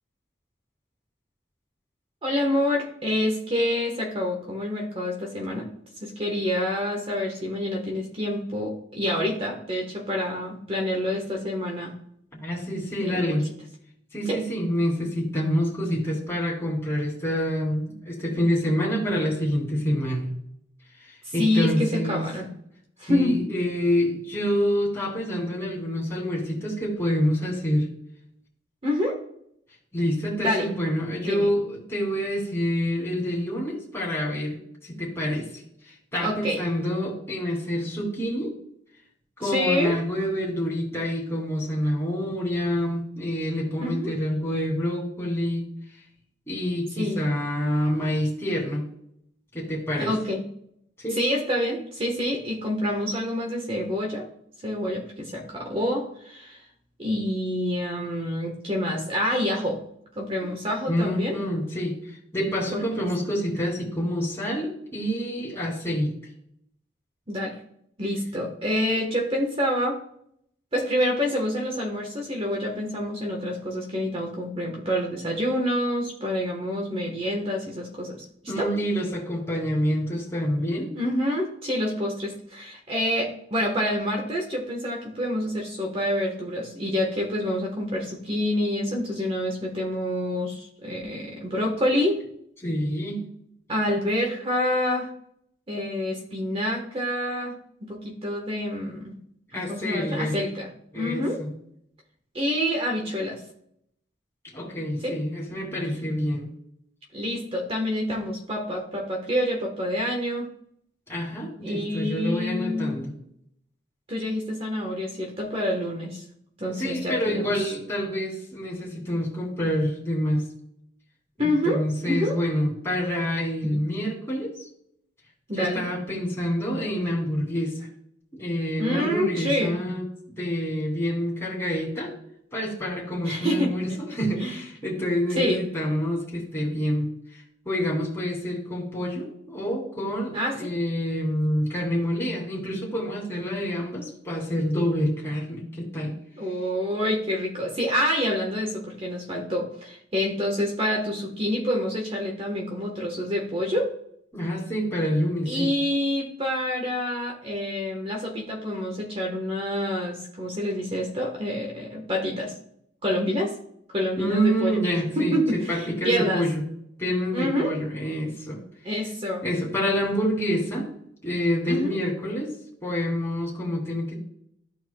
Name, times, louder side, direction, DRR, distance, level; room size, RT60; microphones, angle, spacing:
voice 1, 2.2-5.7 6.0-11.9 13.0-13.4 14.3-14.4 21.2-22.5 23.0-23.4 28.8-29.2 30.4-30.7 31.2-31.5 36.2-36.6 39.4-39.9 43.8-44.1 47.0-47.3 50.0-50.4 51.1-54.3 54.6-56.6 57.0-59.8 60.2-61.4 62.7-62.8 67.3-67.6 68.0-70.0 70.7-78.2 78.6-78.7 80.9-92.2 93.7-95.1 95.7-97.6 97.9-99.1 99.5-100.7 100.9-101.4 102.3-103.4 105.0-105.1 107.1-110.5 111.6-113.0 114.1-116.2 116.6-117.6 121.4-122.4 123.6-123.8 125.5-125.8 128.8-129.7 133.2-133.7 134.4-134.6 135.4-135.6 140.3-140.7 146.4-153.9 155.5-162.5 163.0-163.5 163.9-164.8 165.2-166.4 167.3-167.8 168.8-169.4 171.7-172.0, left 1 dB, 30° right, 1 dB, 1.3 m, -27 dB
voice 2, 12.3-13.5 14.1-20.3 21.0-22.3 23.1-27.9 29.9-34.6 34.8-35.5 36.1-38.5 39.4-45.6 46.5-48.8 49.5-50.1 51.0-51.2 60.4-60.5 60.9-62.0 62.3-66.1 78.5-80.9 92.6-93.2 99.5-100.4 100.9-101.5 104.5-106.5 111.1-113.1 116.7-120.5 121.4-124.5 125.5-127.9 128.3-132.1 132.5-137.1 137.6-146.1 154.3-155.7 164.2-166.6 167.0-168.6 169.0-169.1 169.4-170.9 171.2-172.5 172.8-174.1, equal, 15° left, -3 dB, 2.7 m, -27 dB
14.0 x 4.7 x 2.3 m, 0.72 s
head